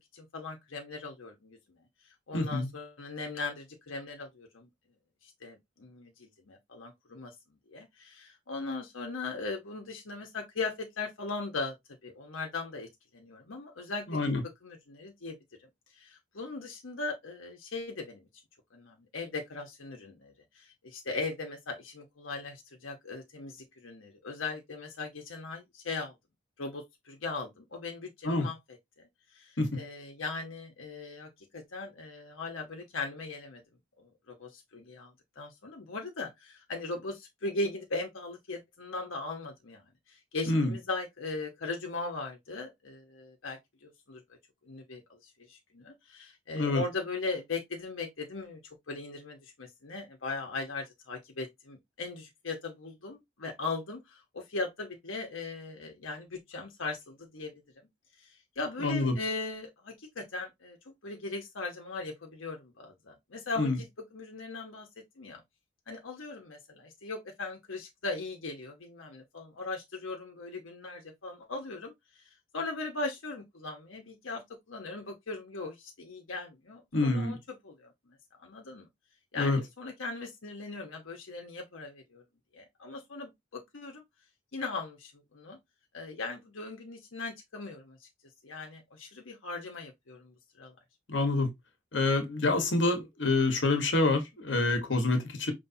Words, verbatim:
için falan kremler alıyorum yüzüme. Hı Ondan hı. sonra nemlendirici kremler alıyorum, eee, işte, ımm, cildime falan kurumasın diye. Ondan sonra, eee, bunun dışında mesela kıyafetler falan da tabii onlardan da etkileniyorum ama özellikle cilt Aynen. bakım ürünleri diyebilirim. Bunun dışında, eee, şey de benim için çok önemli, ev dekorasyon ürünleri. İşte, evde mesela işimi kolaylaştıracak, eee, temizlik ürünleri. Özellikle mesela geçen ay şey aldım, robot süpürge aldım. O benim bütçemi A! mahvetti. Hı hı. Eee, yani, eee, hakikaten, eee, hâlâ böyle kendime gelemedim o robot süpürgeyi aldıktan sonra. Bu arada, hani, robot süpürgeyi gidip en pahalı fiyatından da almadım yani. Hımm. Geçtiğimiz ay, eee, Kara Cuma vardı. Eee, belki biliyorsundur, böyle çok ünlü bir alışveriş günü. Eee, Evet. orada böyle bekledim, bekledim, çok böyle indirime düşmesini. E, bayağı aylarca takip ettim. En düşük fiyata buldum ve aldım. O fiyatta bile, eee, yani bütçem sarsıldı diyebilirim. Ya, böyle, Anladım. eee, hakikaten, eee, çok böyle gereksiz harcamalar yapabiliyorum bazen. Mesela o Hımm. cilt bakım ürünlerinden bahsettim ya, hani, alıyorum mesela, işte, yok efendim kırışıklığa iyi geliyor bilmem ne falan, araştırıyorum böyle günlerce falan alıyorum. Sonra böyle başlıyorum kullanmaya. bir iki hafta kullanıyorum, bakıyorum yo, hiç de iyi gelmiyor. Sonra o Hımm. çöp oluyor mesela, anladın mı? Yani Evet. sonra kendime sinirleniyorum, ya böyle şeylere niye para veriyorum diye. Ama sonra bakıyorum yine almışım bunu. Eee, yani bu döngünün içinden çıkamıyorum açıkçası. Yani aşırı bir harcama yapıyorum bu sıralar. Anladım. Eee, ya, aslında, eee, şöyle bir şey var, eee, kozmetik için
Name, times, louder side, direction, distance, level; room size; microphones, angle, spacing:
voice 1, 0.1-1.6 2.0-4.7 5.2-7.3 7.7-11.8 12.0-12.9 13.1-14.0 14.6-15.4 16.0-18.2 18.7-26.1 26.6-28.6 29.3-33.6 34.0-39.8 40.1-44.4 44.6-48.6 48.9-57.6 58.2-64.9 65.2-65.4 65.9-71.9 72.2-74.4 74.7-78.9 79.3-82.2 82.5-84.0 84.5-85.6 85.9-88.1 88.4-90.7, left 3 dB, 85° left, 1.0 m, -39 dB
voice 2, 2.3-2.7 14.1-14.4 28.2-28.5 29.6-29.7 40.5-40.7 46.5-46.8 58.8-59.2 63.6-63.8 76.9-77.4 79.4-79.6 91.1-91.5 91.9-95.5, left 2 dB, 65° left, 1.2 m, -27 dB
5.6 x 3.1 x 2.7 m
head